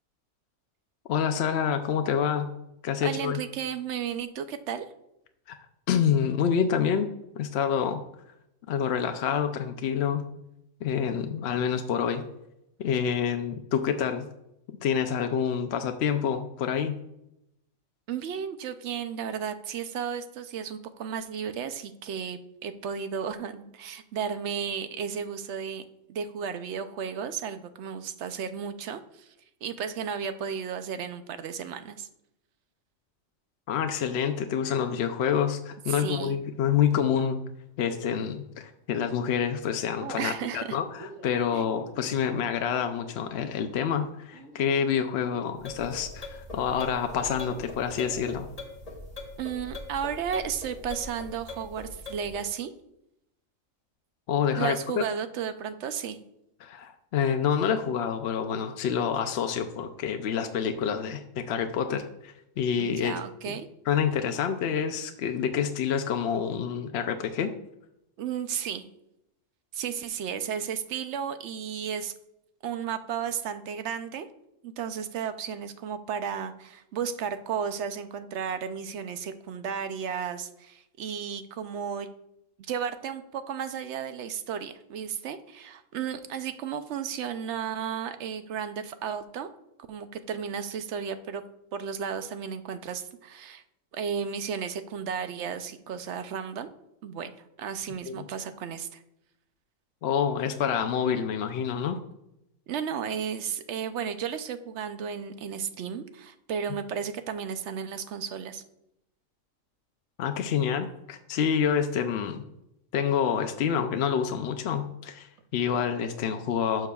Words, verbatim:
Hola Sara, ¿cómo te va? ¿Qué has Hola hecho hoy? Enrique, muy bien, ¿y tú qué tal? Muy bien también. He estado algo relajado, tranquilo, en- al menos por hoy. En- ¿tú qué tal? ¿Tienes algún pasatiempo por ahí? Bien, yo bien, la verdad, sí he estado estos días un poco más libre, así que he podido darme ese gusto de, de jugar videojuegos, algo que me gusta hacer mucho y pues que no había podido hacer en un par de semanas. Ah, excelente, ¿te gustan los videojuegos? No es muy, Sí. no es muy común este, en- que las mujeres pues sean fanáticas, ¿no? Pero pues sí me, me agrada mucho el, el tema. ¿Qué videojuego estás ahora pasándote, por así decirlo? Mm, ahora estoy pasando Hogwarts Legacy. ¿O de ¿Lo Harry has Potter? jugado tú de pronto? Sí. Eh, no, no lo he jugado, pero bueno, sí lo asocio porque vi las películas de, de Harry Potter y es, Ya, ok. suena interesante. Es, que- ¿de qué estilo es como un R P G? Mm, sí. Sí, sí, sí, es ese estilo y es un mapa bastante grande, entonces te da opciones como para buscar cosas, encontrar misiones secundarias y como llevarte un poco más allá de la historia, ¿viste? Mm, así como funciona eh, Grand Theft Auto, como que terminas tu historia, pero por los lados también encuentras eh, misiones secundarias y cosas random. Bueno, así mismo pasa con este. Oh, es para móvil, me imagino, ¿no? No, no, es, eh, bueno, yo lo estoy jugando en, en Steam, pero me parece que también están en las consolas. Ah, qué genial. Sí, yo este mm, tengo Steam, aunque no lo uso mucho. Igual este juego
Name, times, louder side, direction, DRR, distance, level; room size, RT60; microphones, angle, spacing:
voice 1, 1.1-2.5 2.8-3.4 5.5-5.6 5.9-7.1 7.4-8.0 8.7-10.2 10.8-12.2 12.8-14.3 14.8-16.9 33.7-37.4 37.8-48.5 54.3-55.0 56.6-63.2 63.9-67.5 98.1-98.2 100.0-102.0 110.2-112.4 112.9-116.9, left 7 dB, 65° left, 6 dB, 0.7 m, -27 dB
voice 2, 3.0-4.9 18.1-29.3 29.6-32.1 35.9-36.3 40.2-40.8 41.5-41.6 49.4-52.7 54.5-56.2 62.8-63.7 68.2-68.8 69.7-72.1 72.6-74.3 74.6-82.1 82.6-89.5 89.9-91.4 91.7-93.6 93.9-96.7 97.0-99.0 102.7-108.6, right 7 dB, 65° right, 10 dB, 0.8 m, -34 dB
Telephone, 37.8-38.3 38.9-39.1 39.4-40.3 40.8-46.4 46.6-47.7 48.0-48.5 48.8-48.9 49.1-49.7, right 2 dB, 90° right, 1.7 m, -47 dB
Car Turn-Signal Clanky-Metallic Plymouth-Acclaim, 45.5-52.5, left 2 dB, 30° left, 1.2 m, -42 dB
12.0 x 6.7 x 2.3 m, 0.83 s
omnidirectional pair, 1.4 m